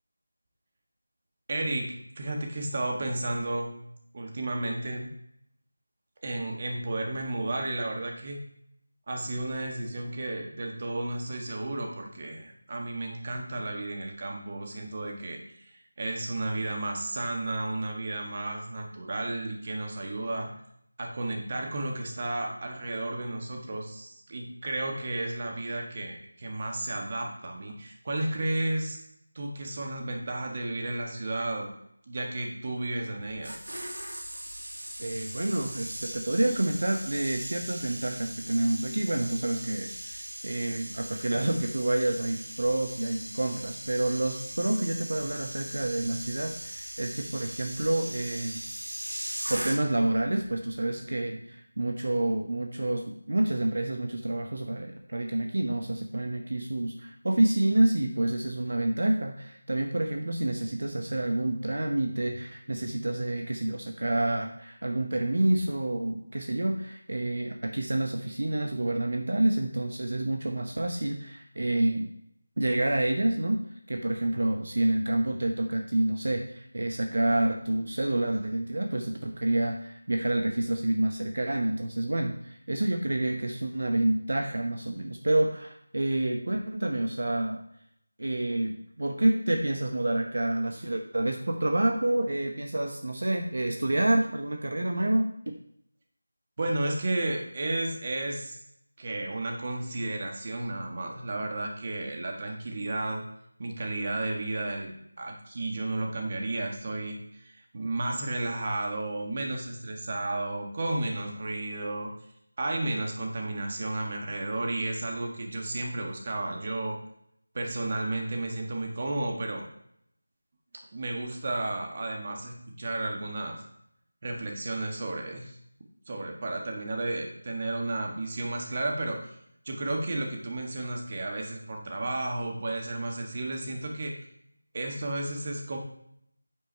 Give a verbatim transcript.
Eric, fíjate que he estado pensando últimamente en, en poderme mudar y la verdad que ha sido una decisión que del todo no estoy seguro porque a mí me encanta la vida en el campo. Siento de que es una vida más sana, una vida más natural y que nos ayuda a conectar con lo que está alrededor de nosotros y creo que es la vida que, que más se adapta a mí. ¿Cuáles crees tú que son las ventajas de vivir en la ciudad, ya que tú vives en ella? Eh, bueno, este, te podría comentar de ciertas ventajas que tenemos aquí. Bueno, tú sabes que eh, a cualquier lado que tú vayas hay pros y hay contras, pero los pros que yo te puedo hablar acerca de la ciudad es que, por ejemplo, eh, por temas laborales, pues tú sabes que mucho, muchos, muchas empresas, muchos trabajos ra- radican aquí, ¿no? O sea, se ponen aquí sus oficinas y pues esa es una ventaja. También, por ejemplo, si necesitas hacer algún trámite, necesitas, eh, qué sé yo, sacar algún permiso, qué sé yo, eh, aquí están las oficinas gubernamentales, entonces es mucho más fácil eh, llegar a ellas, ¿no? Que, por ejemplo, si en el campo te toca a ti, no sé, eh, sacar tu cédula de identidad, pues te tocaría viajar al registro civil más cercano. Entonces, bueno, eso yo creería que es una ventaja más o menos. Pero eh, cuéntame, o sea, eh, ¿por qué te piensas mudar acá a la ciudad? ¿Es por trabajo? Eh, ¿piensas, no sé, eh, estudiar alguna carrera nueva? Bueno, es que es, es que una consideración nada más. La verdad que la tranquilidad, mi calidad de vida del, aquí yo no lo cambiaría. Estoy más relajado, menos estresado, con menos ruido, hay menos contaminación a mi alrededor y es algo que yo siempre buscaba. Yo personalmente me siento muy cómodo, pero me gusta además escuchar algunas reflexiones sobre, sobre, para terminar de tener una visión más clara, pero yo creo que lo que tú mencionas, que a veces por trabajo puede ser más sensible, siento que esto a veces es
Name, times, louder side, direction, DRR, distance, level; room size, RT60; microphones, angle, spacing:
voice 1, 1.5-3.7 4.1-5.1 6.2-8.4 9.1-20.5 21.0-29.0 29.3-31.7 32.1-33.6 96.6-98.6 99.0-103.2 103.6-112.1 112.6-117.0 117.5-119.6 120.9-123.6 124.2-125.6 126.1-129.4 129.6-134.1 134.7-135.8, right 2 dB, 35° right, 1 dB, 1.5 m, -33 dB
sound 1, 33.2-50.1 50.4-50.7, right 1 dB, 85° right, 1.9 m, -40 dB
voice 2, 35.0-48.6 49.2-72.1 72.6-87.6 88.2-95.6, right 1 dB, 65° right, 3 dB, 0.9 m, -28 dB
8.8 x 4.6 x 4.5 m, 0.72 s
figure-of-eight pair, 170°, 0 cm